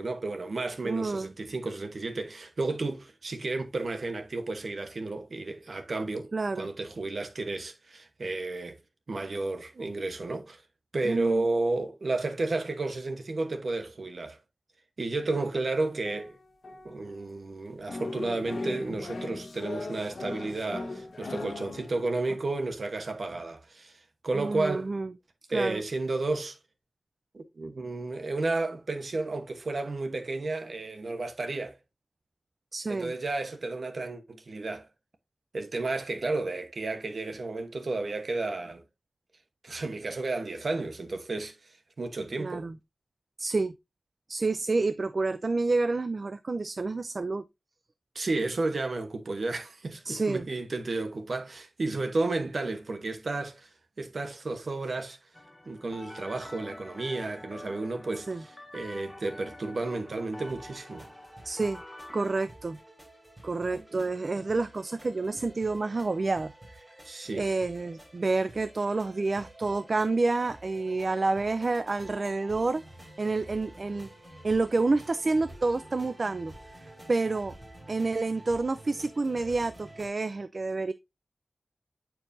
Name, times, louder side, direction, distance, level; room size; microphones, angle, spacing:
voice 1, 0.0-8.8 9.1-10.6 10.9-14.4 15.0-16.4 16.8-24.9 25.5-26.6 27.3-31.8 32.9-34.9 35.5-38.8 39.6-41.5 42.0-42.7 48.1-53.7 54.0-55.2 55.7-61.1 63.7-64.0 64.3-64.4 67.0-67.5, right 2 dB, 65° right, 1.0 m, -32 dB
voice 2, 0.8-1.3 6.3-6.7 11.0-11.5 24.3-25.1 25.5-25.8 32.7-33.1 42.4-42.8 43.4-43.7 44.3-47.5 50.1-50.5 58.3-58.4 61.4-61.8 62.1-62.8 63.4-66.9 67.3-72.8 73.2-74.1 74.4-77.6 77.9-80.9, right 3 dB, 50° right, 0.3 m, -29 dB
sound 1, 15.7-17.2 17.9-22.4, left 3 dB, 75° left, 1.0 m, -39 dB
sound 2, 55.3-62.4, left 1 dB, 20° left, 0.9 m, -47 dB
sound 3, 60.3-80.1, right 1 dB, 20° right, 3.3 m, -50 dB
8.6 x 4.5 x 2.6 m
wide cardioid pair, 90°, 0 cm